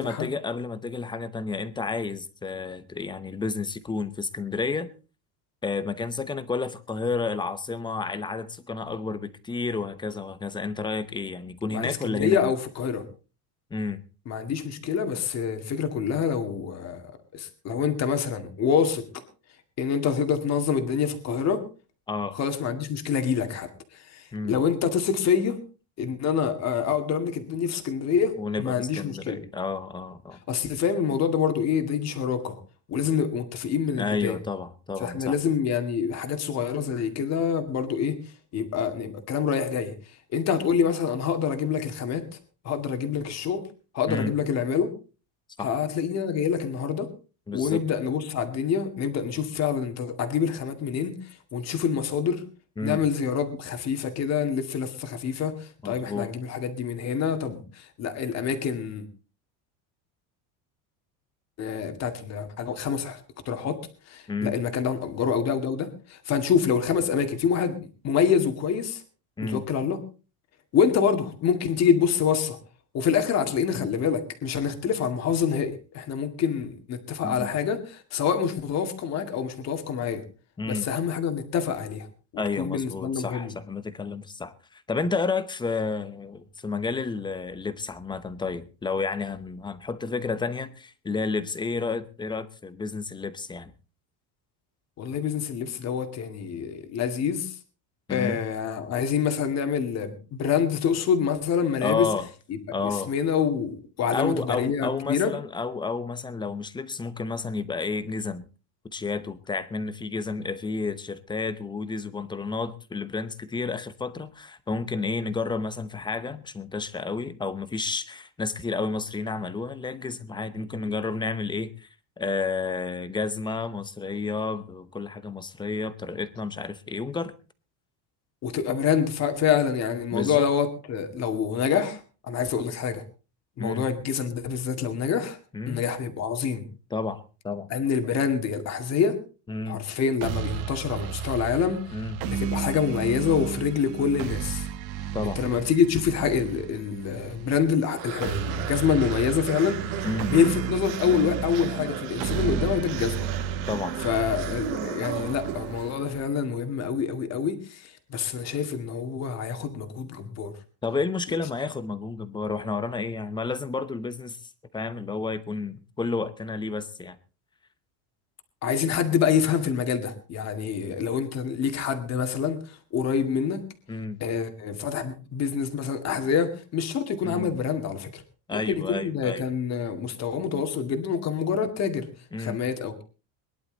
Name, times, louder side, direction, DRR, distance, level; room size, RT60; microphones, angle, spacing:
voice 1, 0.0-4.9 5.6-12.4 13.7-14.0 22.1-22.4 24.3-24.6 28.4-30.4 33.9-35.3 44.1-44.3 45.6-45.7 47.5-47.8 52.8-53.0 55.8-56.3 64.3-64.6 69.4-69.6 77.2-77.5 80.6-80.8 82.4-93.7 98.1-98.4 101.8-102.3 102.7-103.1 104.1-108.4 108.9-121.9 122.2-127.3 130.1-130.5 133.6-133.8 135.5-135.8 136.9-137.7 139.5-139.8 141.9-142.2 145.1-145.4 150.0-150.3 153.7-154.0 160.8-164.4 164.7-167.2 173.9-174.2 177.2-177.5 178.5-179.4 182.3-182.6, left 4 dB, 10° left, 14 dB, 0.8 m, -31 dB
voice 2, 11.7-13.1 14.3-19.0 19.8-21.6 22.3-25.6 26.0-29.4 30.5-32.6 32.9-34.4 35.0-38.2 38.5-39.9 40.3-42.2 42.6-43.6 43.9-44.9 45.6-47.1 47.5-52.4 52.8-59.1 61.6-63.2 63.5-63.8 64.1-69.0 69.4-70.0 70.7-72.6 72.9-80.2 80.6-82.1 82.3-83.5 95.0-97.5 98.1-102.1 102.5-105.3 128.4-132.0 132.3-133.0 133.6-135.4 135.7-136.6 137.7-139.2 139.7-142.0 142.2-144.7 145.4-153.3 154.0-160.5 168.6-173.6 174.2-178.2 178.5-182.1 182.4-183.0, left 7 dB, 35° left, 7 dB, 2.2 m, -26 dB
sound 1, 140.2-156.2, right 8 dB, 60° right, 2.0 m, -33 dB
sound 2, 147.8-156.3, right 9 dB, 85° right, 2.2 m, -35 dB
22.0 x 11.5 x 3.9 m, 0.34 s
cardioid pair, 160°, 45 cm